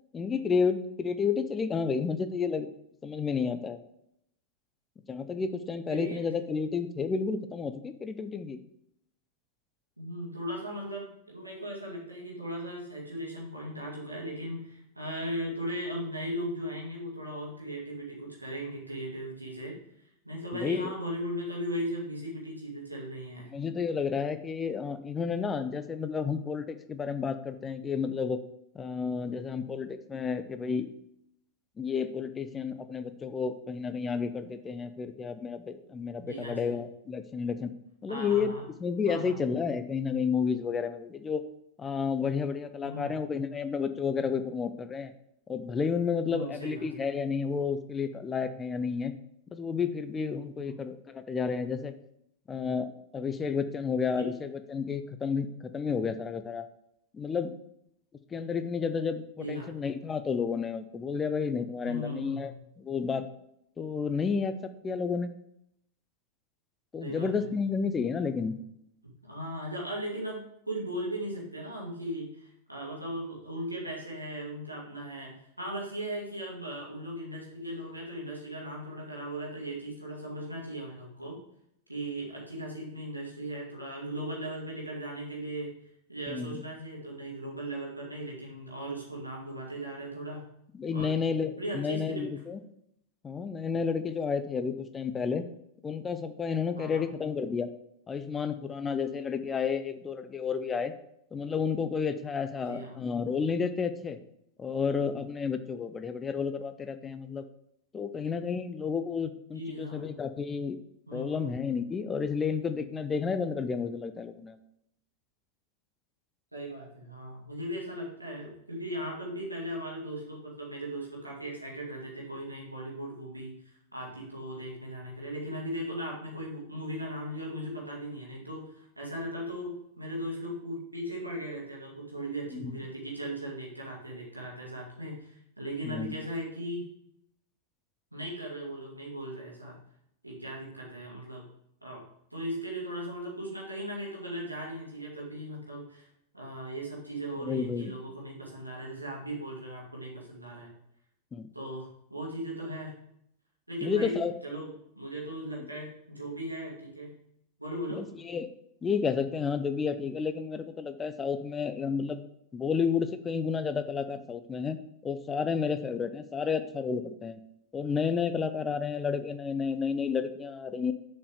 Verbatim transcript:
इनकी क्रिएटिविटी चली कहाँ गई? मुझे तो ये लग समझ में नहीं आता है। जहाँ तक ये कुछ टाइम पहले इतने ज़्यादा क्रिएटिव थे, बिल्कुल खत्म हो चुकी है क्रिएटिविटी इनकी। हुँ, थोड़ा-सा मतलब मेरे को ऐसा लगता है कि थोड़ा-सा सैचुरेशन पॉइंट आ चुका है, लेकिन अ, थोड़े अब नए लोग जो आएँगे वो थोड़ा और क्रिएटिविटी कुछ करेंगे, क्रिएटिव चीज़ें। नहीं तो भाई भाई, यहाँ बॉलीवुड में तो अभी वही सब घिसी-पिटी चीज़ें चल रही हैं। मुझे तो ये लग रहा है कि अ, इन्होंने ना, जैसे मतलब हम पॉलिटिक्स के बारे में बात करते हैं कि मतलब अ, जैसे हम पॉलिटिक्स में कि भाई ये पॉलिटिशियन अपने बच्चों को कहीं ना कहीं आगे कर देते हैं, फिर क्या मेरा बे, मेरा बेटा यस। लड़ेगा इलेक्शन इलेक्शन, मतलब हाँ, ये हाँ, हाँ। इसमें भी हाँ, ऐसे ही हाँ। चल रहा है कहीं ना कहीं मूवीज वगैरह में भी, कि जो बढ़िया बढ़िया कलाकार हैं वो हुँ, कहीं ना कहीं अपने बच्चों वगैरह को प्रमोट कर रहे हैं, और भले ही उनमें मतलब हुँ, सही एबिलिटी बात है। है या नहीं है, वो उसके लिए लायक है या नहीं है, बस वो भी फिर भी उनको ये कर, कराते जा रहे हैं। जैसे अ, अभिषेक बच्चन हो गया, जी। अभिषेक बच्चन की खत्म भी खत्म ही हो गया सारा का सारा, मतलब उसके अंदर इतनी ज्यादा जब जी हाँ। पोटेंशियल नहीं था तो लोगों ने उसको बोल दिया भाई नहीं तुम्हारे हुँ, अंदर हुँ, नहीं है हुँ। वो बात, तो नहीं एक्सेप्ट किया लोगों ने। तो सही बात है। जबरदस्ती नहीं करनी चाहिए ना लेकिन। हाँ, ज अ, लेकिन अब कुछ बोल भी नहीं सकते ना हम कि अ, मतलब अब उनके पैसे हैं, उनका अपना है। हाँ, बस ये है कि अब अ, उन लोग इंडस्ट्री के लोग हैं, तो इंडस्ट्री का नाम थोड़ा खराब हो रहा है, तो ये चीज़ थोड़ा समझना चाहिए उन लोग को कि अच्छी खासी इतनी इंडस्ट्री है, थोड़ा ग्लोबल लेवल पे लेकर जाने के लिए अ, हम्म। सोचना चाहिए। तो नहीं, ग्लोबल लेवल पर नहीं, लेकिन और उसको नाम डुबाते जा रहे हैं थोड़ा। भाई नए और नए बड़ी नए अच्छी नए स्क्रिप्ट। लड़के, हाँ नए नए लड़के जो आए थे अभी कुछ टाइम पहले, उनका सबका इन्होंने हाँ, करियर ही हाँ। खत्म कर दिया। आयुष्मान खुराना जैसे लड़के आए, एक दो लड़के और भी आए, तो मतलब उनको कोई अच्छा ऐसा जी हाँ। रोल नहीं देते अच्छे, और अपने बच्चों को बढ़िया बढ़िया रोल करवाते रहते हैं मतलब। तो कहीं ना कहीं लोगों को उन जी चीज़ों से हाँ। भी काफी हुँ, प्रॉब्लम हुँ। है इनकी, और इसलिए इनको देखना देखना ही बंद कर दिया मुझे लगता है लोगों ने। सही बात है। हाँ, मुझे भी ऐसा लगता है क्योंकि यहाँ पर भी पहले हमारे दोस्त लोग मतलब मेरे दोस्त लोग काफ़ी एक्साइटेड रहते थे, कोई नई बॉलीवुड मूवी आती तो देखने जाने के लिए। लेकिन अभी देखो ना, आपने कोई मूवी का नाम लिया और मुझे पता भी नहीं है। नहीं तो ऐसा रहता तो मेरे दोस्त लोग पू पीछे ही पड़ गए रहते अगर कोई थोड़ी भी अच्छी मूवी हम्म। रहती कि चल, चल देख कर आते हैं, देख कर आते हैं साथ में। लेकिन अभी हाँ। कैसा है कि नहीं कर रहे वो लोग, नहीं बोल रहे ऐसा कि क्या दिक्कत है मतलब। अ, तो इसके लिए थोड़ा-सा मतलब कुछ ना कहीं न कहीं तो गलत जा रही हैं चीज़ें, तभी मतलब अ, ये सब चीज़ें हो रही वही हैं कि वही। लोगों को नहीं पसंद आ रहा है। जैसे आप भी बोल रहे हो आपको नहीं पसंद आ रहा है, हम्म। तो वो चीज़ें तो है। लेकिन मुझे तो भाई साउथ, चलो, मुझे तो लगता है जो भी है ठीक है। बोलो, बोलो। बस ये यही कह सकते हैं हाँ जो भी है ठीक है, लेकिन मेरे को तो लगता है साउथ में अ, मतलब बॉलीवुड से कई गुना ज्यादा कलाकार साउथ में हैं, और सारे मेरे फेवरेट हैं, सारे अच्छा रोल करते हैं, और नए नए कलाकार आ रहे हैं, लड़के नए नए, नई नई लड़कियां आ रही हैं।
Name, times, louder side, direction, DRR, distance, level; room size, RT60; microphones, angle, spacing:
voice 1, 0.1-2.7 3.0-3.8 5.1-8.6 20.5-20.9 23.5-28.4 28.7-30.9 31.8-37.7 38.0-38.5 38.8-41.4 41.8-45.1 45.5-49.1 49.5-51.9 52.5-56.6 57.1-57.5 58.3-62.5 62.8-63.2 63.8-64.6 64.8-65.3 66.9-68.6 86.3-86.6 90.7-92.6 93.2-95.4 95.8-97.7 98.1-100.9 101.3-104.2 104.6-107.4 107.9-110.8 111.1-114.6 132.5-132.7 135.8-136.1 147.4-147.9 151.3-151.5 153.8-154.3 157.9-158.5 158.8-162.2 162.5-164.8 165.0-167.4 167.7-170.9, left 6 dB, 20° left, 10 dB, 0.6 m, -31 dB
voice 2, 5.9-6.2 10.0-19.8 20.2-23.5 36.2-36.8 38.1-38.6 39.0-39.4 42.8-43.1 46.2-47.0 50.6-50.8 59.4-59.7 61.8-62.5 67.0-67.5 69.2-81.4 81.9-85.7 86.1-90.4 90.9-91.1 91.6-92.3 96.7-97.0 102.5-103.0 109.5-110.1 111.1-111.5 116.5-136.9 138.1-139.8 140.2-141.4 141.8-142.0 142.3-146.1 146.3-150.7 151.5-152.9 153.7-157.1 157.6-158.0, equal, 85° right, -3 dB, 2.3 m, -38 dB
6.9 x 5.4 x 4.9 m, 0.75 s
figure-of-eight pair, 90°, 0 cm